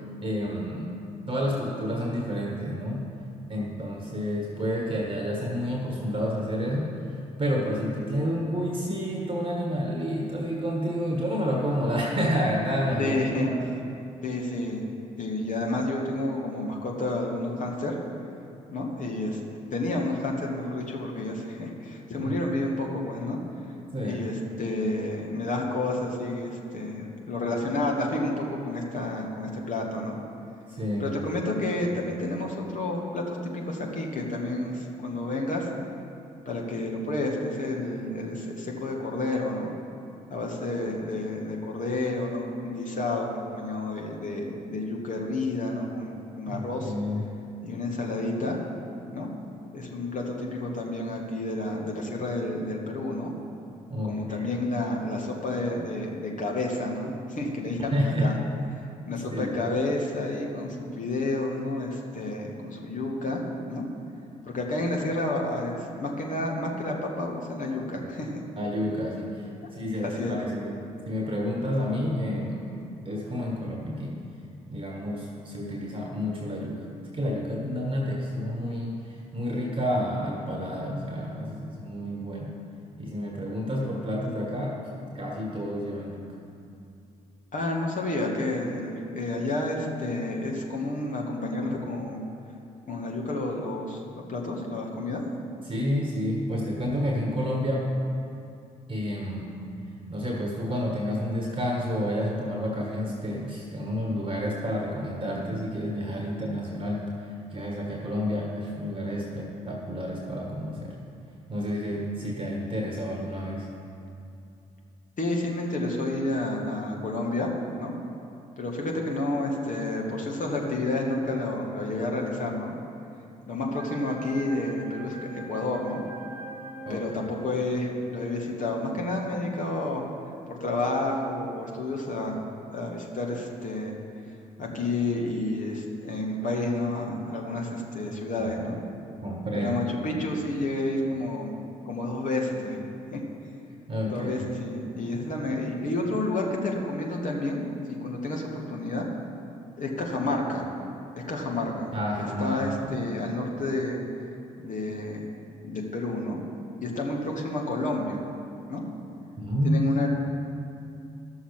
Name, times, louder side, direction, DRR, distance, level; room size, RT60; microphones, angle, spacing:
voice 1, 0.2-0.9 1.3-3.1 3.5-14.0 22.2-22.4 23.9-24.3 30.7-31.3 46.4-47.2 53.9-54.5 57.9-58.3 59.3-59.6 68.6-74.2 74.7-82.5 83.0-86.3 95.7-97.9 98.9-99.6 100.1-111.0 111.5-113.7 126.9-127.3 138.4-138.6 139.2-139.8 143.9-144.4 151.9-153.0 159.4-159.9, equal, 25° right, -1 dB, 1.4 m, -30 dB
voice 2, 13.0-13.5 14.2-14.8 15.2-18.0 18.7-19.4 19.7-23.4 24.0-30.2 31.0-35.7 36.4-39.7 40.3-46.9 47.6-48.6 49.1-49.3 49.7-53.3 54.0-58.3 59.1-63.4 63.7-63.8 64.4-68.4 69.6-69.7 70.0-70.4 87.5-92.2 92.9-94.0 94.3-95.2 115.2-117.9 118.6-122.8 123.5-126.0 126.9-130.0 130.5-132.4 132.7-134.0 134.6-138.8 139.5-142.8 143.1-143.2 144.1-147.6 147.9-149.1 149.8-150.7 151.1-154.0 154.6-155.3 155.6-156.4 156.8-158.2 158.7-158.8 159.6-160.1, left 2 dB, 40° left, -1 dB, 1.7 m, -30 dB
Stinger Build Up, 123.8-128.2, right 2 dB, 10° right, 1.3 m, -43 dB
13.0 x 6.4 x 4.8 m, 2.6 s
figure-of-eight pair, 40°, 19 cm